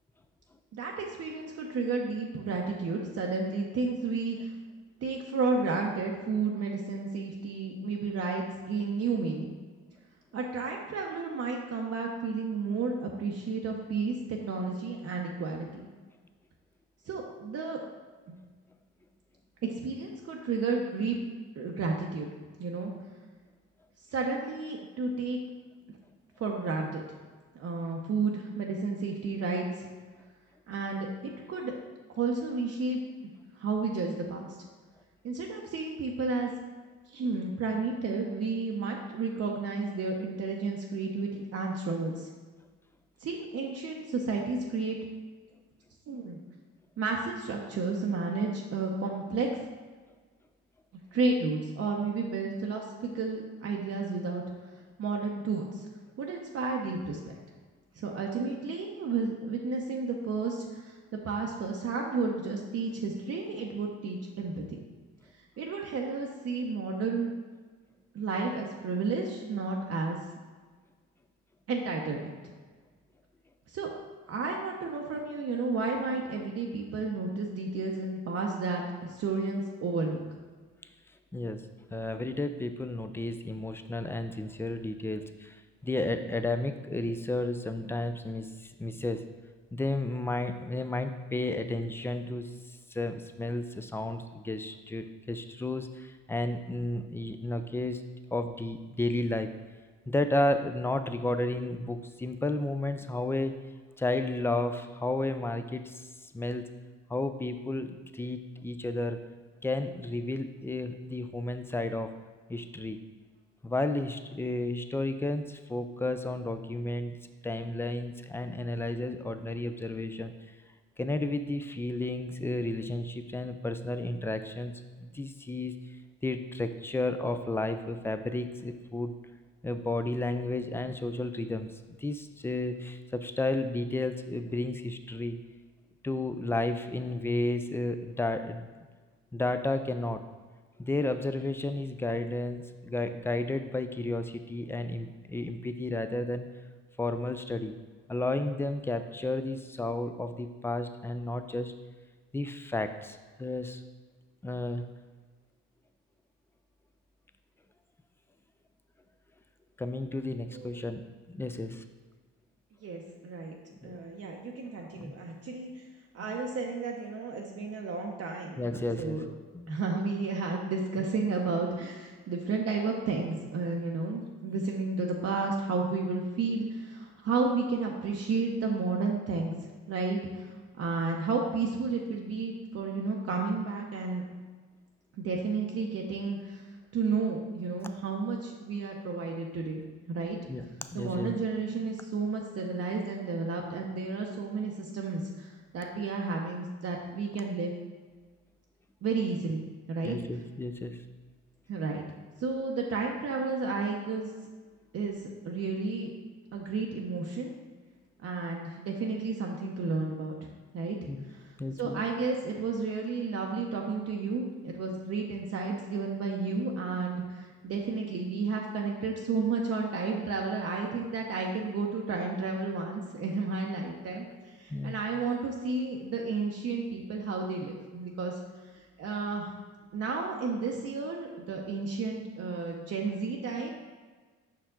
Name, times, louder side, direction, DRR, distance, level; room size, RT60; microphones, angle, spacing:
voice 1, 0.7-4.5 5.0-9.5 10.3-15.9 17.1-17.8 18.3-18.4 19.6-21.2 21.6-22.3 22.6-22.9 24.1-25.4 26.4-27.0 27.5-29.9 30.7-31.7 32.2-33.0 33.5-34.5 35.2-36.5 37.1-42.3 43.2-45.0 46.1-46.4 47.0-49.5 51.1-54.4 55.0-55.9 56.2-57.3 58.0-60.9 61.2-64.5 65.6-67.3 68.1-70.2 71.7-72.4 73.7-73.9 74.3-80.2 160.5-160.7 162.8-163.5 163.8-165.8 166.1-168.6 169.0-169.3 169.7-179.5 179.9-184.2 185.2-186.6 186.9-190.4 190.9-197.7 199.0-199.6 199.9-200.2 201.7-202.0 202.4-204.3 204.9-206.1 206.5-207.5 208.2-211.0 211.8-228.3 229.0-229.5 229.9-233.7, right 4 dB, 55° right, 0 dB, 0.7 m, -32 dB
voice 2, 81.9-89.2 89.7-98.0 98.3-99.5 100.1-103.6 104.0-106.7 107.1-109.2 109.6-112.1 112.5-113.0 113.6-117.1 117.4-120.3 121.0-124.7 125.0-125.7 126.2-129.1 129.6-131.7 132.0-135.4 136.0-138.7 139.3-140.2 140.8-146.5 147.0-147.7 148.1-151.7 152.3-153.8 154.4-154.9 159.8-161.0 161.3-161.8 163.8-164.0 164.9-165.1 168.6-169.3 169.5-169.8 190.5-190.6 190.9-191.3 200.0-201.0 211.1-211.2 211.6-212.0 224.7-224.9, left 2 dB, 10° left, 9 dB, 0.3 m, -32 dB
5.7 x 4.6 x 3.7 m, 1.4 s
cardioid pair, 90°, 30 cm